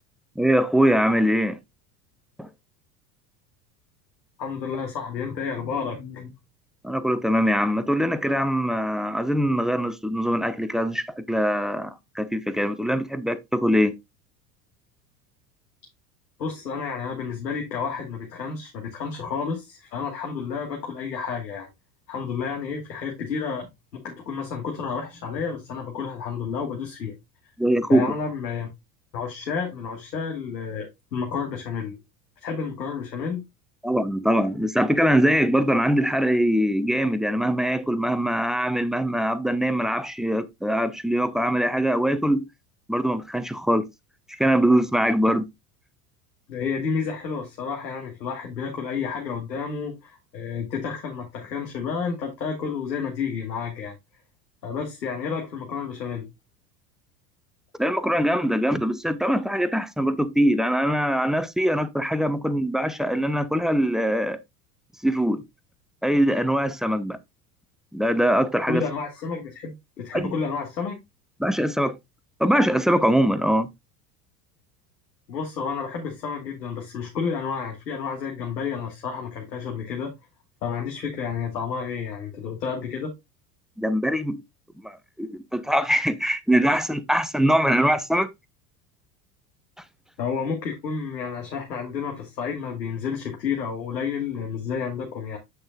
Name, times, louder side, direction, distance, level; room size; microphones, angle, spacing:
voice 1, 0.4-1.6 2.4-2.5 6.8-13.9 27.6-28.1 33.8-42.4 42.9-43.8 44.3-45.4 57.8-64.4 65.0-65.4 66.0-67.2 67.9-68.8 70.1-70.3 71.4-72.0 72.4-73.7 83.8-84.4 84.8-88.3, equal, ahead, 0.4 m, -22 dB
voice 2, 4.4-6.3 16.4-21.7 22.1-27.1 27.9-28.7 29.1-32.0 32.4-33.4 46.5-53.9 54.6-56.3 68.7-70.9 75.3-80.1 80.6-83.1 90.2-95.4, left 6 dB, 80° left, 1.6 m, -30 dB
8.3 x 6.3 x 2.3 m
hypercardioid pair, 75°, 49 cm